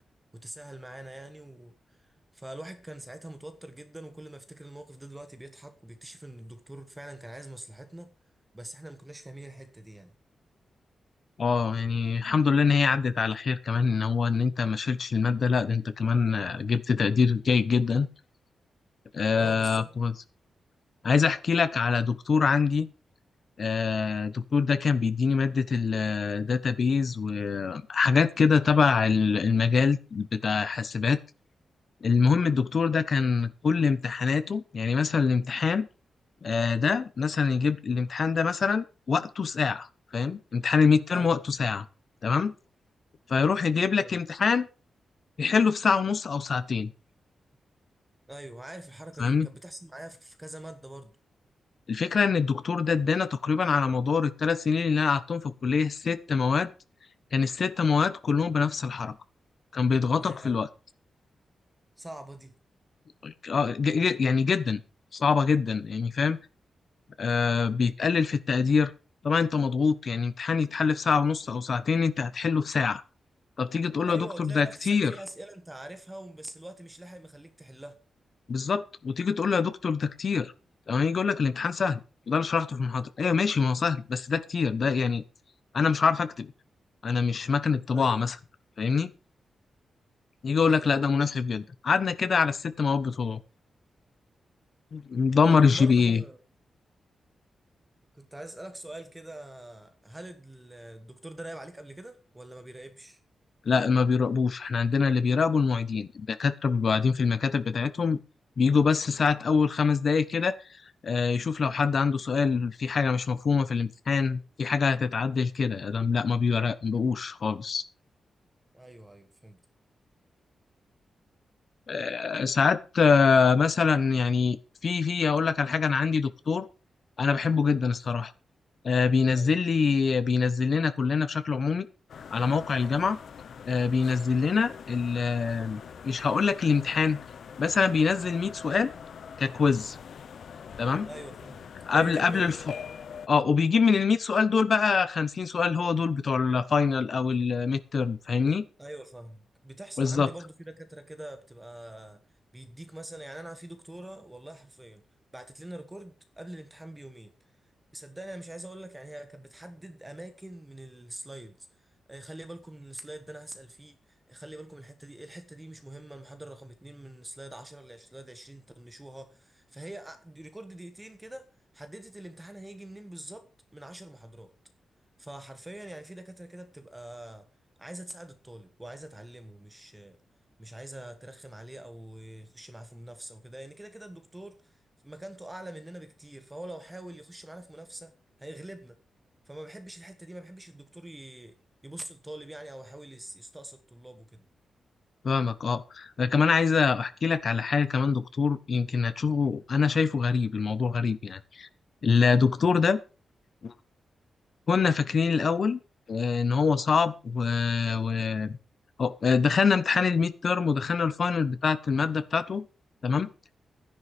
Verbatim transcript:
وتساهل معانا يعني و... فالواحد كان ساعتها متوتر جدا، وكل ما افتكر الموقف ده دلوقتي بيضحك وبيكتشف ان الدكتور فعلا كان عايز مصلحتنا، بس احنا ما كناش فاهمين الحتة دي يعني. اه يعني الحمد لله ان هي عدت على خير، كمان ان هو ان انت ما شلتش الماده، لا ده انت كمان جبت تقدير جيد جدا. اه آه بالظبط. كنت عايز احكي لك على دكتور عندي. آه الدكتور ده كان بيديني ماده الداتابيز وحاجات كده تبع المجال بتاع حاسبات. المهم الدكتور ده كان كل امتحاناته، يعني مثلا الامتحان آه ده مثلا يجيب الامتحان ده مثلا وقته ساعة، فاهم؟ امتحان الميد ترم اه وقته ساعة، تمام؟ فيروح يجيب لك امتحان يحله في ساعة ونص أو ساعتين. ايوه عارف الحركة دي، فاهمني؟ كانت بتحصل معايا في في كذا مادة برضو. الفكرة إن الدكتور ده ادانا تقريبا على مدار الثلاث سنين اللي أنا قعدتهم في الكلية ست مواد. كان الست مواد كلهم بنفس الحركة، كان يا بيضغطك في نهار، الوقت. صعبة دي. اه ج- ج- يعني جدا صعبة جدا، يعني فاهم؟ آه بيتقلل في التقدير. طبعا انت مضغوط، يعني امتحان يتحل في ساعة ونص او ساعتين انت هتحله في ساعة. طب تيجي تقول له يا ايوه، دكتور وتلاقي ده نفسك في كتير. اسئلة انت عارفها بس الوقت مش لاحق مخليك تحلها. بالظبط، وتيجي تقول له يا دكتور ده كتير. طب يجي يقول لك الامتحان سهل وده اللي شرحته في المحاضرة. ايوه ماشي، ما هو سهل بس ده كتير، ده يعني انا مش عارف اكتب، انا مش مكنة طباعة ايوه مثلا، فاهمني؟ يجي يقول لك لا ده مناسب جدا. قعدنا كده على الست مواد بتوعه، ندمر طب الجي بي اي. برضو كنت عايز اسألك سؤال كده، هل ال- الدكتور ده راقب عليك قبل كده ولا ما بيراقبش؟ لا ما بيراقبوش، احنا عندنا اللي بيراقبوا المعيدين، الدكاترة بيبقوا قاعدين في المكاتب بتاعتهم، بيجوا بس ساعة أول خمس دقايق كده، آه، يشوف لو حد عنده سؤال في حاجة مش مفهومة في الامتحان، في حاجة هتتعدل كده. أدم لا ما بيراقبوش خالص. ايوه ايوه فهمت. آه، ساعات آه، مثلا يعني في في أقول لك على حاجة. أنا عندي دكتور أنا بحبه جدا الصراحة. آه، بينزل ايوه لي بينزل لنا كلنا بشكل عمومي على موقع الجامعة. آه، بينزل لنا ال- آه، مش هقول لك الامتحان، مثلا بينزل مية سؤال ككويز، تمام؟ ايوه فهمت. قبل قبل ويكلمك الف بقى. اه وبيجيب من ال مية سؤال دول بقى خمسين سؤال هو دول بتوع الفاينل او الميد تيرم، فاهمني؟ ايوه فاهم. بتحصل عندي بالظبط. برضو في دكاتره كده بتبقى بيديك مثلا، يعني انا في دكتوره والله حرفيا بعتت لنا ريكورد قبل الامتحان بيومين. صدقني انا مش عايز اقول لك، يعني هي كانت بتحدد اماكن من السلايدز. آه، خلي بالكم من السلايد ده انا هسأل فيه. آه، خلي بالكم من الحته دي، الحته دي مش مهمه، المحاضره رقم اتنين من سلايد عشرة ل سلايد عشرين طنشوها. فهي ع- دي ريكورد دقيقتين كده حددت الامتحان هيجي منين بالظبط من عشر محاضرات. فحرفيا يعني في دكاتره كده بتبقى عايزه تساعد الطالب وعايزه تعلمه، مش مش عايزه ترخم عليه او يخش معاه في منافسه وكده، يعني كده كده الدكتور مكانته اعلى مننا بكتير، فهو لو حاول يخش معانا في منافسه هيغلبنا. فما بحبش الحته دي، ما بحبش الدكتور ي- يبص للطالب يعني، او يحاول يس- يستقصد الطلاب وكده. فاهمك اه. أنا كمان عايز احكي لك على حاجه كمان. دكتور يمكن هتشوفه، انا شايفه غريب، الموضوع غريب يعني. الدكتور ده كنا فاكرين الاول آه، ان هو صعب و... و... أو- آه، دخلنا امتحان الميد تيرم ودخلنا الفاينل بتاعت الماده بتاعته، تمام؟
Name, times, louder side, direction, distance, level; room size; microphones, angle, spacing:
voice 1, 0.3-8.1 8.5-10.1 19.3-19.9 41.1-41.4 44.0-44.2 48.3-51.1 60.2-60.6 62.0-62.5 74.0-78.0 87.9-88.2 90.7-90.9 95.5-96.4 98.1-103.2 118.7-119.6 129.3-129.6 141.0-141.6 141.9-142.5 148.8-152.2 152.5-155.0 155.3-157.3 157.9-161.7 162.1-173.5 173.7-174.5 175.2-177.5 177.8-180.2 180.6-184.6 185.0-188.1 188.4-189.0 189.5-191.6 191.8-194.5, right 1 dB, 10° right, 1.4 m, -44 dB
voice 2, 11.4-18.1 19.1-20.1 21.0-22.9 23.6-31.2 32.0-35.9 36.4-39.9 40.1-41.9 42.2-42.5 43.3-44.7 45.4-46.9 49.2-49.5 51.9-56.7 57.3-59.1 59.7-60.7 63.2-64.8 65.1-66.4 67.2-68.9 69.2-73.0 73.6-75.1 78.5-80.5 80.9-82.0 82.3-85.2 85.7-86.5 87.0-88.3 88.8-89.1 90.4-93.4 94.9-96.2 103.6-108.2 108.6-110.6 111.0-117.8 121.9-124.6 124.8-126.7 127.2-128.3 128.8-131.9 132.3-133.2 133.6-137.2 137.6-138.9 139.4-140.0 140.8-141.1 141.9-142.6 143.3-148.6 150.0-150.3 195.2-201.7 202.0-203.0 203.6-203.7 204.7-205.8 206.1-208.5 209.0-212.6 213.0-213.3, left 5 dB, 45° left, 1.1 m, -25 dB
sound 1, 132.1-143.3, left 7 dB, 65° left, 0.8 m, -43 dB
12.5 x 10.5 x 5.1 m
wide cardioid pair, 175°, 0 cm